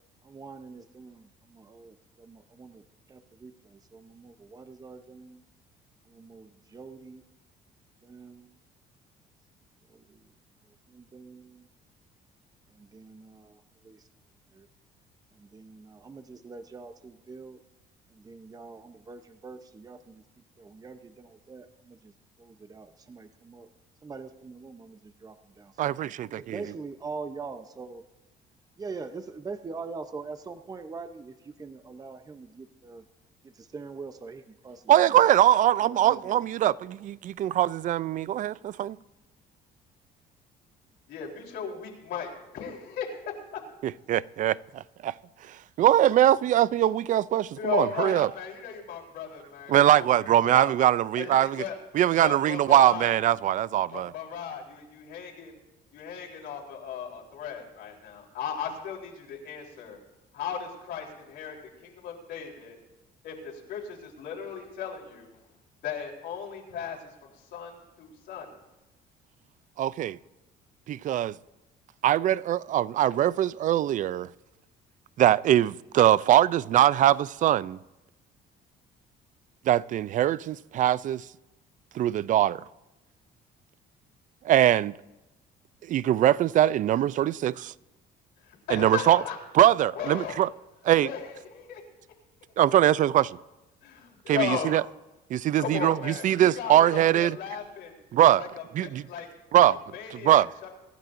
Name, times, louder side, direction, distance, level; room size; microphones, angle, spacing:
voice 1, 0.2-5.4 6.0-7.2 8.0-8.6 9.9-10.3 10.7-11.7 12.7-14.1 14.5-14.7 15.3-17.6 18.1-20.2 20.6-23.7 24.0-25.9 26.3-28.0 28.8-33.0 33.4-35.2 35.8-36.9, right 4 dB, 20° right, 0.7 m, -44 dB
voice 2, 25.8-26.5 34.9-39.0 43.8-45.1 45.8-48.3 49.7-51.6 51.9-54.1 69.8-70.2 70.9-71.3 72.0-74.3 75.2-77.8 79.7-81.2 81.9-82.6 84.4-84.9 85.9-87.7 88.7-89.2 89.5-90.5 90.8-91.1 92.6-93.4 94.3-94.8 95.3-97.4 98.1-98.4 98.7-99.0 99.5-99.8 100.2-100.5, right 12 dB, 50° right, 0.4 m, -22 dB
voice 3, 41.1-43.6 47.5-50.7 51.2-51.8 52.2-53.2 53.9-55.6 55.9-60.0 60.3-61.6 61.8-62.8 63.2-65.3 65.8-68.5 88.4-89.4 89.9-90.4 91.0-91.8 93.8-94.7 95.6-98.0 98.4-99.3 99.7-100.7, left 7 dB, 80° left, 3.7 m, -36 dB
24.5 x 12.0 x 2.6 m
cardioid pair, 110°, 17 cm